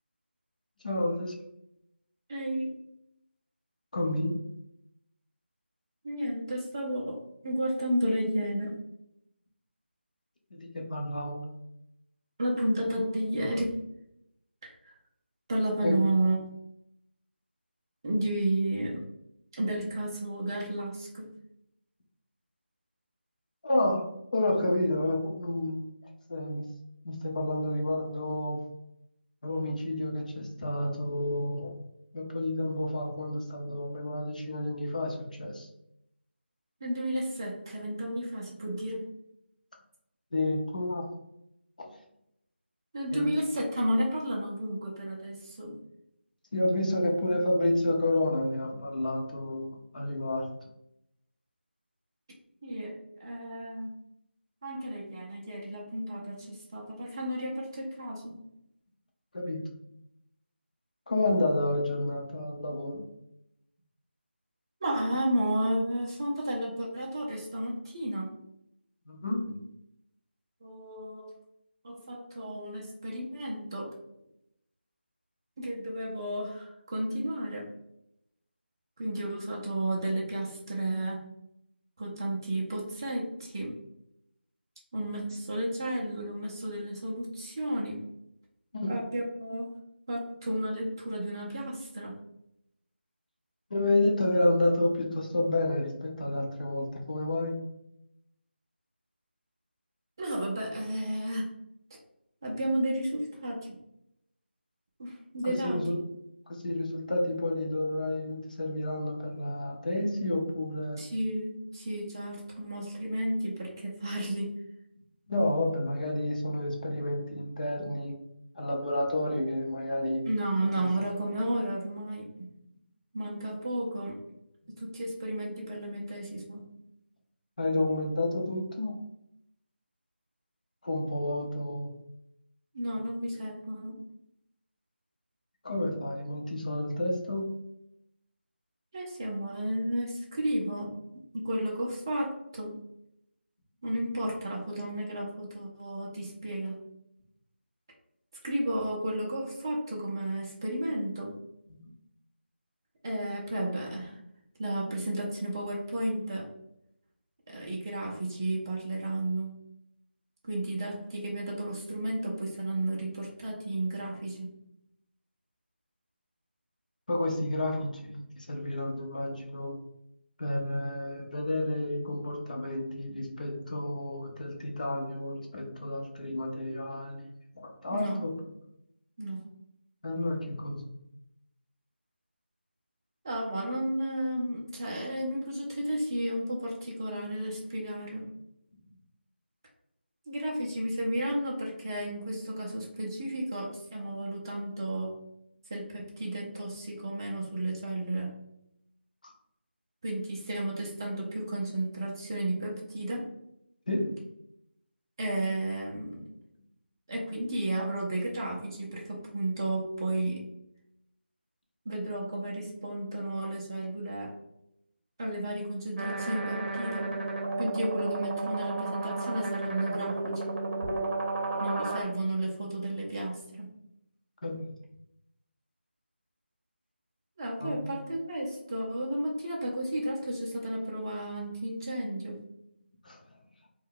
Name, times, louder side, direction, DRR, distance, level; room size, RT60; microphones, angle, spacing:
voice 1, 0.8-1.3 3.9-4.4 10.5-11.4 15.8-16.0 23.6-24.1 24.3-25.8 26.3-26.6 27.0-28.6 29.4-31.7 32.1-35.7 40.3-41.0 41.8-41.9 43.1-43.4 46.5-50.4 59.3-59.6 61.1-63.0 69.1-69.6 88.7-88.9 93.7-97.6 105.4-106.0 106.5-111.0 115.3-118.1 118.5-120.2 120.8-120.9 127.6-128.9 130.8-131.9 135.6-137.5 151.7-151.9 167.1-169.7 170.4-177.3 177.6-178.3 180.0-180.8 199.2-199.3 203.9-204.1 224.4-224.7 227.6-227.8 233.0-233.2, left 1 dB, 45° left, 0 dB, 0.7 m, -30 dB
voice 2, 2.3-2.7 6.0-8.8 12.4-13.8 14.6-14.9 15.5-16.4 18.0-19.0 19.5-21.3 36.8-39.1 42.9-45.8 52.6-54.0 54.6-58.4 64.8-68.3 70.6-71.3 71.8-73.9 75.6-77.7 79.0-81.3 82.0-83.8 84.9-88.0 88.9-89.7 90.1-92.2 100.2-101.5 102.4-103.8 105.0-105.8 111.0-114.6 120.3-122.5 123.1-124.2 124.7-126.7 132.7-134.0 138.9-141.0 141.3-142.8 143.8-146.8 148.4-151.4 153.0-154.2 154.6-156.5 157.5-159.5 160.4-164.5 177.9-178.2 179.2-179.5 183.2-188.3 190.3-195.1 195.7-198.4 200.0-203.3 205.2-206.2 207.1-210.4 211.9-214.3 215.2-217.2 217.6-220.4 221.6-223.7 227.4-232.4, right 1 dB, 20° right, -3 dB, 0.4 m, -32 dB
sound 1, 216.0-222.0, right 2 dB, 55° right, 0.7 m, -32 dB
2.6 x 2.2 x 3.6 m, 0.80 s
figure-of-eight pair, 170°, 6 cm